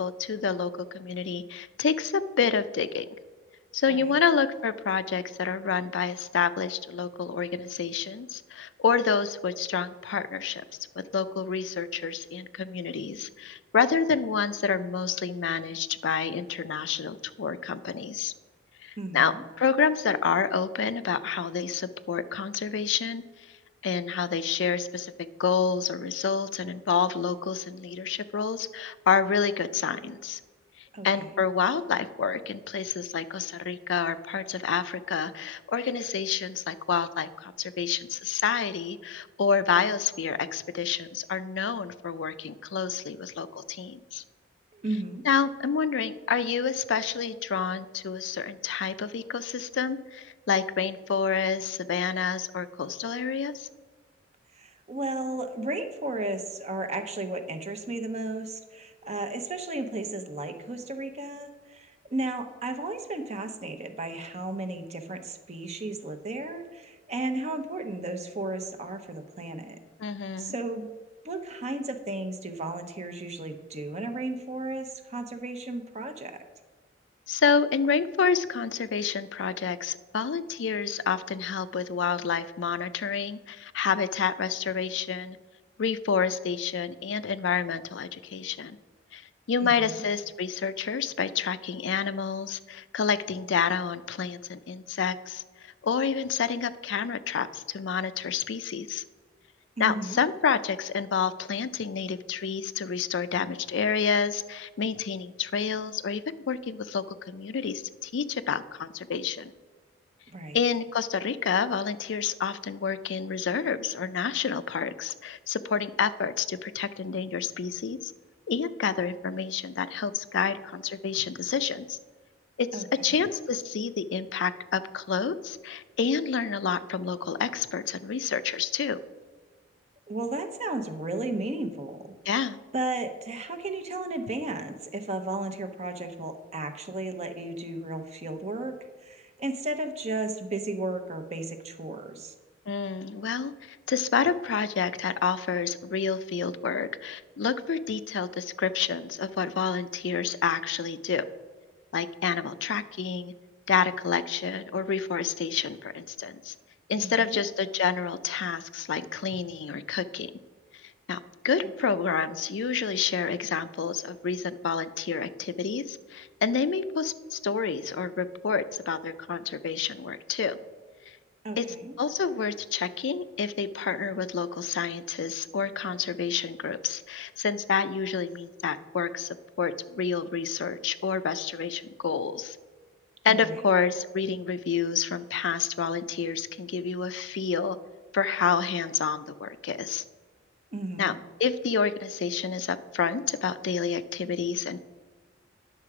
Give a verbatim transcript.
to the local community takes a bit of digging. So you want to Right. look for projects that are run by established local organizations or those with strong partnerships with local researchers and communities, rather than ones that are mostly managed by international tour companies. Now, Hmm. programs that are open about how they support conservation and how they share specific goals or results and involve locals in leadership roles are really good signs. And Okay. for wildlife work in places like Costa Rica or parts of Africa, organizations like Wildlife Conservation Society or Biosphere Expeditions are known for working closely with local teams. Hmm. Now, I'm wondering, are you especially drawn to a certain type of ecosystem, like rainforests, savannas, or coastal areas? Well, rainforests are actually what interests me the most, uh, especially in places like Costa Rica. Now, I've always been fascinated by how many different species live there and how important those forests are for the planet. Hmm. So, what kinds of things do volunteers usually do in a rainforest conservation project? So, in rainforest conservation projects, volunteers often help with wildlife monitoring, habitat restoration, reforestation, and environmental education. You might Hmm. assist researchers by tracking animals, collecting data on plants and insects, or even setting up camera traps to monitor species. Now, some Hmm. projects involve planting native trees to restore damaged areas, maintaining trails, or even working with local communities to teach about conservation. Right. In Costa Rica, volunteers often work in reserves or national parks, supporting efforts to protect endangered species and gather information that helps guide conservation decisions. It's a Okay. chance to see the impact up close and learn a lot from local experts and researchers, too. Well, that sounds really meaningful. Yeah. But how can you tell in advance if a volunteer project will actually let you do real field work instead of just busy work or basic chores? Mm, well, to spot a project that offers real field work, look for detailed descriptions of what volunteers actually do, like animal tracking, data collection, or reforestation, for instance, instead of just Okay. the general tasks like cleaning or cooking. Now, good Okay. programs usually share examples of recent volunteer activities, and they may post stories or reports about their conservation work too. It's Okay. also worth checking if they partner with local scientists or conservation groups, since that usually means that work supports real research or restoration goals. And of Right. course, reading reviews from past volunteers can give you a feel for how hands on the work is. Now, Hmm. if the organization is upfront about daily activities and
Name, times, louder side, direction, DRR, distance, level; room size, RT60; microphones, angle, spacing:
voice 1, 0.0-3.1 3.7-10.6 11.1-18.3 18.8-23.2 23.8-25.1 25.4-30.4 31.0-44.2 45.2-53.7 70.0-70.5 77.3-85.4 85.8-88.8 89.1-89.2 89.5-95.4 95.8-99.0 99.8-109.5 110.5-118.1 118.5-122.0 122.6-129.0 132.3-132.6 142.7-151.2 151.9-153.3 153.7-156.5 156.9-160.3 161.1-161.2 161.4-170.6 171.6-171.7 172.0-179.3 179.6-182.6 183.2-187.8 188.1-190.0 191.0-191.1 191.4-194.8, left 6 dB, 80° left, 14 dB, 0.4 m, -28 dB
voice 2, 19.0-19.4 30.9-31.3 44.7-45.3 54.5-69.8 70.4-70.9 71.2-76.4 89.6-90.0 99.8-100.2 110.3-110.6 122.7-123.3 130.1-132.1 132.7-138.8 139.0-142.3 157.0-157.4 161.6-161.7 171.4-172.0 183.3-183.6 190.7-191.2, right 2 dB, 35° right, 8 dB, 0.8 m, -34 dB
10.0 x 6.7 x 4.8 m, 1.4 s
head